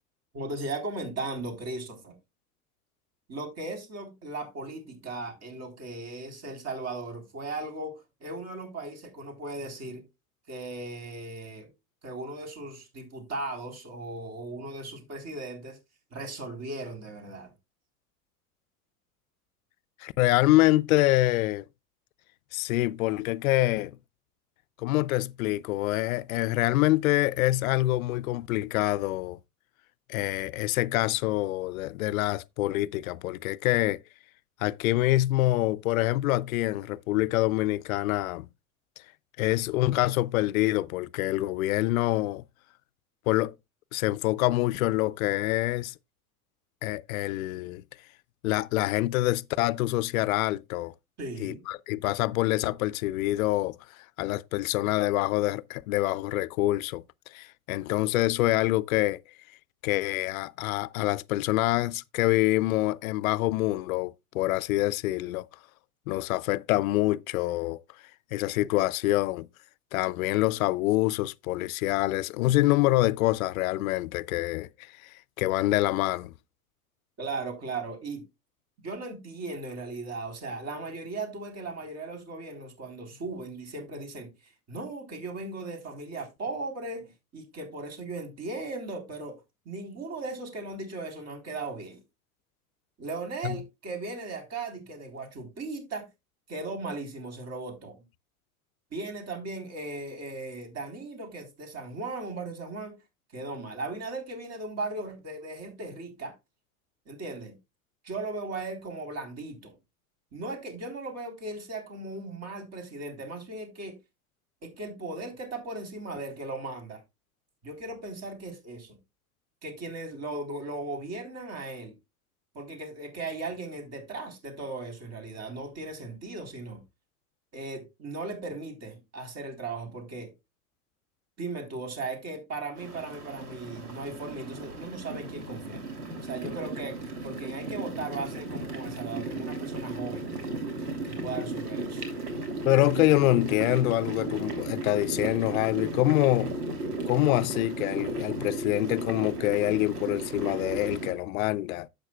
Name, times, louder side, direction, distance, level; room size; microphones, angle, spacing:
voice 1, 0.3-2.2 3.3-10.0 10.5-11.7 12.0-15.8 16.1-17.5 51.2-51.6 77.2-78.2 78.8-89.4 89.7-92.0 93.0-96.1 96.5-98.0 98.9-103.0 103.3-106.3 107.1-107.6 108.0-109.7 110.3-114.0 114.6-117.0 117.6-119.0 119.6-121.9 122.5-126.8 127.5-130.3 131.4-135.9 136.2-137.0 137.2-140.3 141.0-142.0, right 3 dB, 35° right, 3.9 m, -37 dB
voice 2, 20.0-21.6 22.5-24.0 24.8-29.4 30.1-34.0 34.6-38.5 39.4-42.4 43.3-43.5 43.9-45.9 46.8-47.8 48.4-50.9 51.4-53.8 54.2-57.0 57.3-59.2 59.8-65.4 66.1-67.8 68.3-69.5 69.9-74.9 75.4-76.3 93.4-93.6 142.6-146.6 147.1-151.9, left 17 dB, 65° left, 0.6 m, -26 dB
sound 1, 132.8-151.1, right 2 dB, 80° right, 3.1 m, -35 dB
12.0 x 8.3 x 2.3 m
hypercardioid pair, 90°, 45 cm